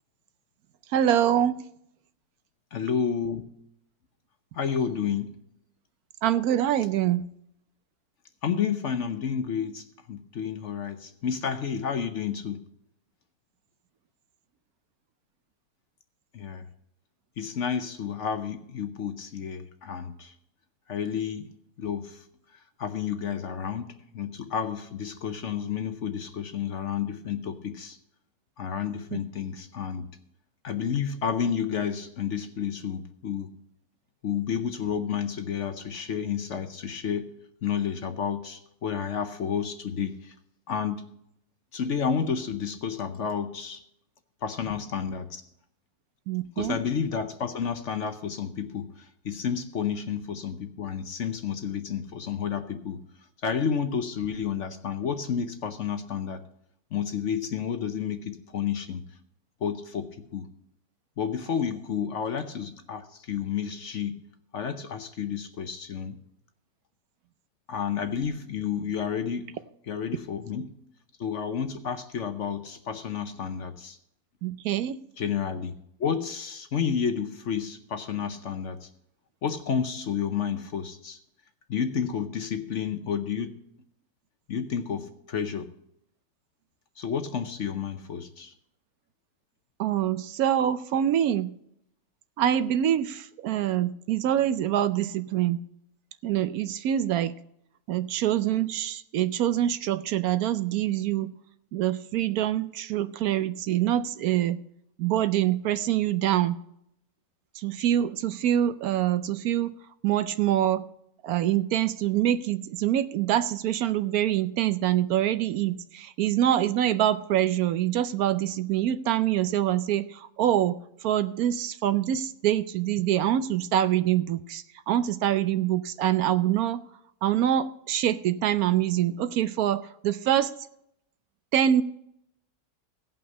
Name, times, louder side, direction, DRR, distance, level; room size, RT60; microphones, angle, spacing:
voice 1, 0.9-1.6 6.2-7.2 46.3-46.8 74.4-75.0 89.8-91.5 92.4-95.6 96.2-97.3 97.9-101.3 101.7-104.6 105.0-106.6 107.5-109.7 110.0-110.8 111.2-126.8 127.2-130.5 131.5-131.8, right 11 dB, 70° right, 13 dB, 1.0 m, -25 dB
voice 2, 2.7-3.4 4.5-5.4 8.4-12.6 16.3-16.6 17.4-20.3 20.9-21.5 21.8-22.2 22.8-28.0 28.6-30.1 30.6-33.5 34.2-37.3 37.6-40.3 40.7-41.1 41.7-43.8 44.4-45.4 46.6-53.0 53.4-56.4 56.9-59.0 59.6-60.5 61.2-64.2 64.5-66.2 67.7-69.6 69.9-70.7 71.2-74.0 75.2-75.7 76.0-78.9 79.4-81.2 81.7-83.6 84.5-85.7 87.0-88.5, left 7 dB, 55° left, 9 dB, 0.9 m, -31 dB
16.5 x 5.7 x 5.3 m, 0.75 s
omnidirectional pair, 1.7 m